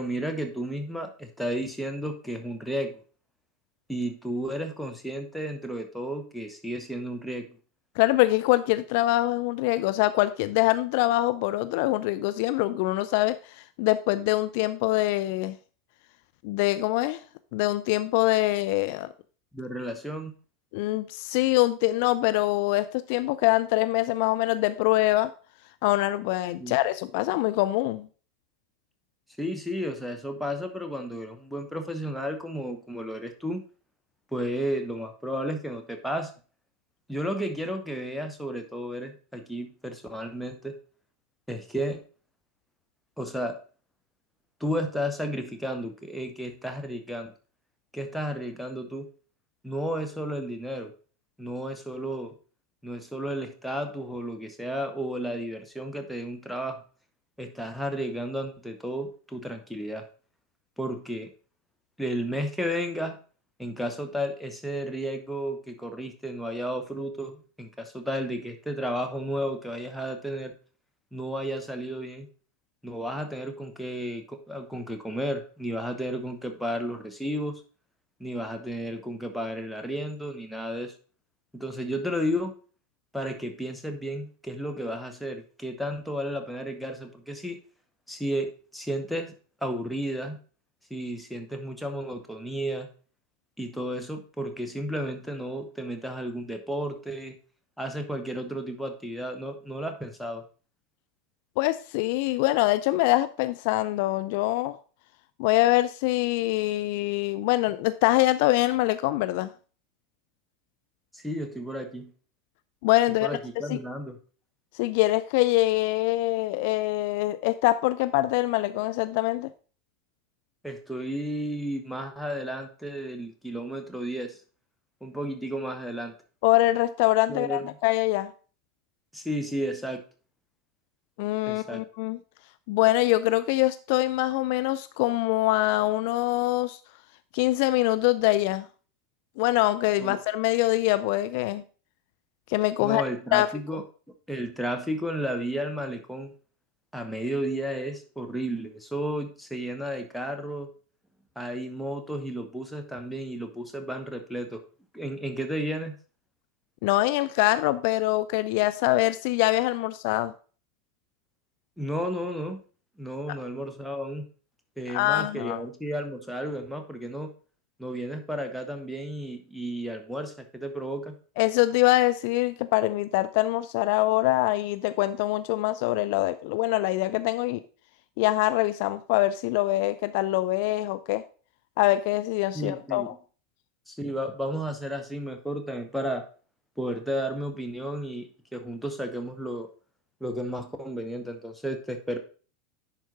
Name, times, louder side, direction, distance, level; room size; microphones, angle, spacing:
voice 1, 0.0-3.0 3.9-7.6 19.5-20.4 26.6-26.8 29.4-33.6 34.3-36.3 37.1-40.7 41.5-42.0 43.2-43.6 44.6-47.3 47.9-49.0 49.6-50.9 51.4-52.3 52.8-56.8 57.4-60.0 60.8-61.3 62.0-63.2 63.6-70.5 71.1-72.3 72.8-77.6 78.2-80.9 81.5-82.5 83.1-87.6 88.1-89.3 89.6-90.4 90.9-92.9 93.6-97.3 97.8-100.4 111.1-112.1 113.2-114.2 120.6-124.4 125.0-126.1 127.3-127.6 129.1-130.0 131.5-131.8 140.0-140.2 142.8-143.8 144.3-146.3 146.9-150.7 151.3-154.6 154.9-155.9 161.8-162.6 163.0-164.3 164.8-167.3 167.8-171.1 182.5-183.1 183.9-186.2 186.8-189.7 190.2-192.2, equal, ahead, 1.4 m, -33 dB
voice 2, 8.0-15.6 16.4-17.2 17.5-19.1 20.7-25.3 25.8-28.1 101.6-104.8 105.4-109.5 112.8-113.8 114.7-119.5 126.4-128.3 131.2-132.2 132.7-136.8 137.3-138.7 139.4-141.6 142.5-143.0 143.3-143.5 156.8-160.3 163.3-163.4 164.9-165.6 171.4-177.6 178.2-181.2 181.8-183.1, left 17 dB, 55° left, 0.3 m, -24 dB
10.5 x 4.5 x 4.0 m
figure-of-eight pair, 85°, 0 cm